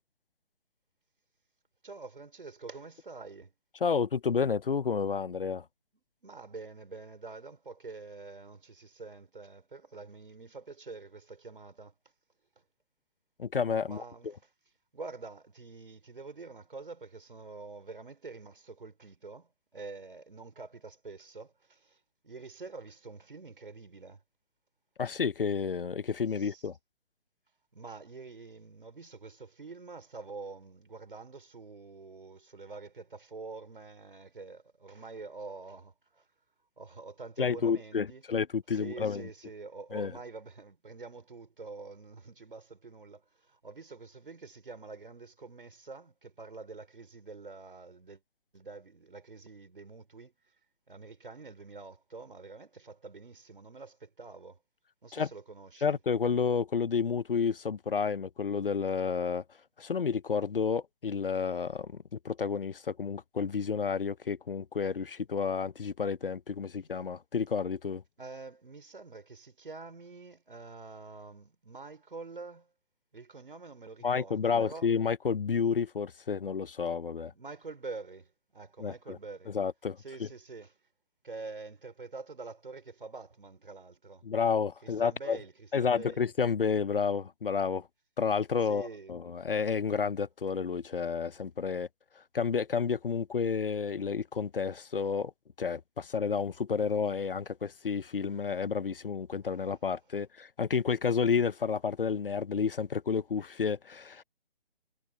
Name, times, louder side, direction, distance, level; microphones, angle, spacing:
voice 1, 1.8-3.5 6.2-11.9 13.8-14.5 14.9-22.0 22.2-24.2 26.3-26.6 27.7-36.3 36.8-38.2 38.7-48.2 48.5-50.3 50.9-54.6 55.0-56.0 68.2-72.7 73.1-74.9 77.3-79.5 80.0-80.7 81.2-84.2 84.8-86.3 88.6-89.1, right 3 dB, 60° right, 4.9 m, -46 dB
voice 2, 3.8-5.6 13.4-14.0 25.0-26.8 37.4-39.3 39.9-40.1 55.1-55.3 55.8-59.4 59.8-68.0 74.0-77.3 78.8-79.2 79.5-80.3 84.2-85.4 85.7-87.9 88.2-91.9 92.2-95.3 95.6-104.2, left 6 dB, 65° left, 0.7 m, -30 dB
figure-of-eight pair, 145°, 30 cm